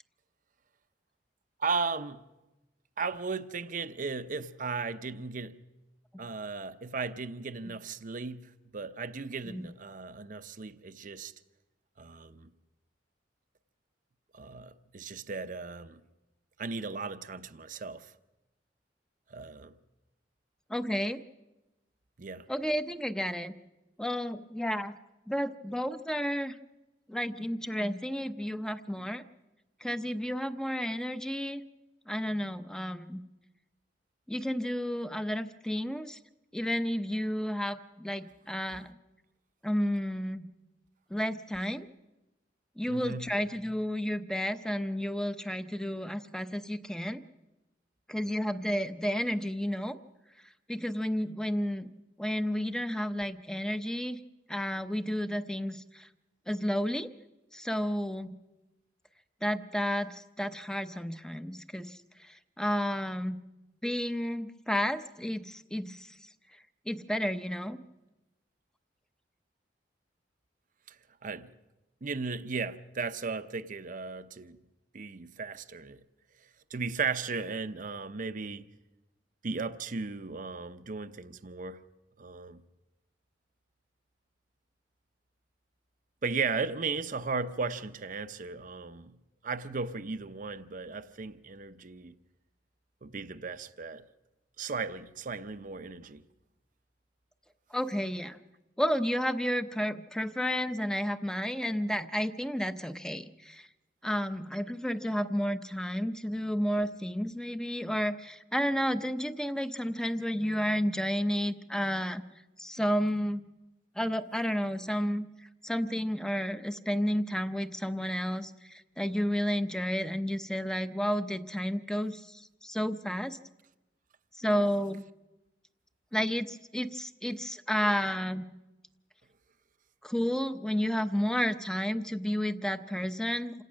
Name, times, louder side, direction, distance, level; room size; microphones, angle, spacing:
voice 1, 1.6-2.2 3.0-5.6 6.2-11.3 12.0-12.5 14.3-16.0 16.6-18.1 19.3-19.7 22.2-22.5 42.9-43.3 70.9-71.0 71.2-71.5 72.0-74.6 74.9-76.0 76.7-78.7 79.4-81.8 82.2-82.6 86.2-89.2 89.4-92.1 93.0-94.0 94.6-96.2, right 4 dB, 50° right, 0.7 m, -36 dB
voice 2, 20.7-21.2 22.5-23.5 24.0-24.9 25.3-26.5 27.1-29.2 29.8-31.6 32.1-33.2 34.3-36.2 36.5-38.9 39.6-40.5 41.1-41.9 42.8-47.2 48.1-50.0 50.7-51.9 52.2-54.2 54.5-55.8 56.5-57.1 57.5-58.3 59.4-62.0 62.6-63.4 63.8-66.0 66.9-67.8 97.7-98.4 98.8-103.6 104.0-112.2 112.6-113.4 114.0-115.3 115.6-118.5 119.0-123.4 124.4-125.0 126.1-128.4 130.0-133.6, equal, 5° left, 0.7 m, -31 dB
27.5 x 17.0 x 6.3 m
head